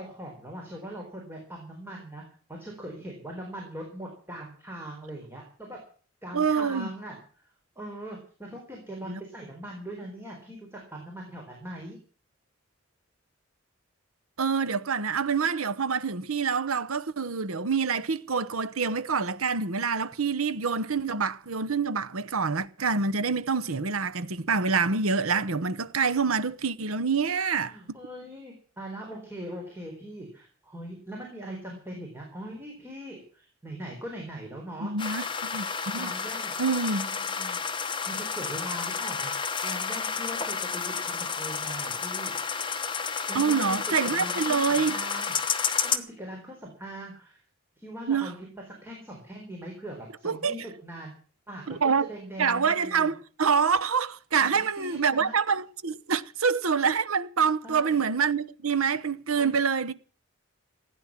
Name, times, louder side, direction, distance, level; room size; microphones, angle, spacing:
voice 1, 0.0-2.2 2.5-5.8 6.2-7.2 7.8-12.0 27.7-34.9 35.7-36.5 37.1-37.6 38.1-42.4 43.3-45.3 45.8-47.4 47.8-51.1 51.5-51.8 52.1-53.1 54.4-55.3 57.6-58.0 59.4-59.5, right 1 dB, 10° right, 4.1 m, -41 dB
voice 2, 6.3-6.9 9.0-9.2 14.4-28.0 34.8-36.1 36.6-37.1 43.3-45.0 48.1-48.3 50.2-50.5 51.7-52.1 52.4-59.9, right 5 dB, 85° right, 1.0 m, -26 dB
sound 1, 35.0-46.0, left 6 dB, 25° left, 1.1 m, -31 dB
16.5 x 9.9 x 7.5 m
head